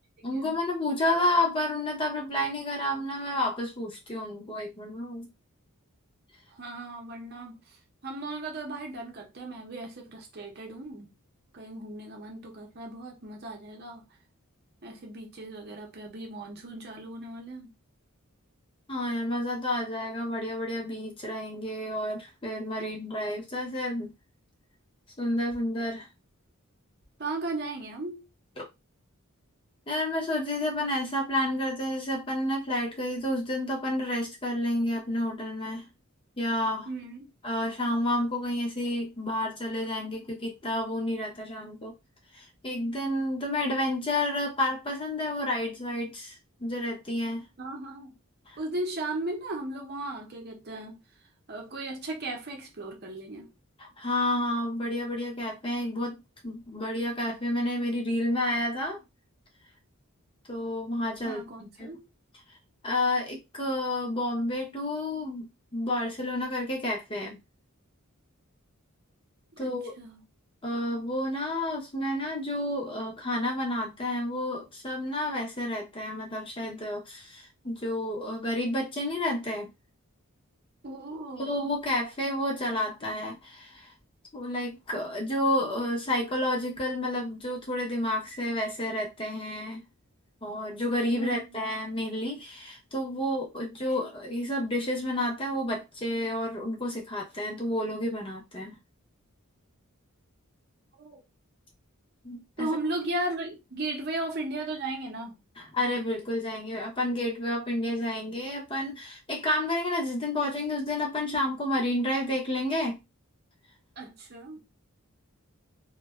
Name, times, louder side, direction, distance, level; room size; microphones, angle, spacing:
voice 1, 0.2-5.3 18.9-24.1 25.2-26.0 28.6-28.7 29.9-35.9 36.4-36.9 37.4-41.9 42.3-46.3 46.6-47.5 48.5-48.6 54.0-59.0 60.5-61.9 62.8-67.4 69.6-70.0 70.6-79.7 81.4-83.9 84.3-89.8 90.4-98.8 102.2-102.8 105.7-113.0, left 1 dB, 25° left, 0.7 m, -30 dB
voice 2, 6.5-7.8 8.0-11.1 11.5-14.1 14.8-17.7 27.2-28.2 36.9-37.3 47.6-48.2 48.6-51.0 51.5-53.5 61.2-62.0 69.6-70.2 80.8-81.5 91.2-91.6 101.0-101.2 102.6-105.4 114.0-114.6, right 2 dB, 45° right, 0.7 m, -36 dB
2.6 x 2.2 x 2.2 m
head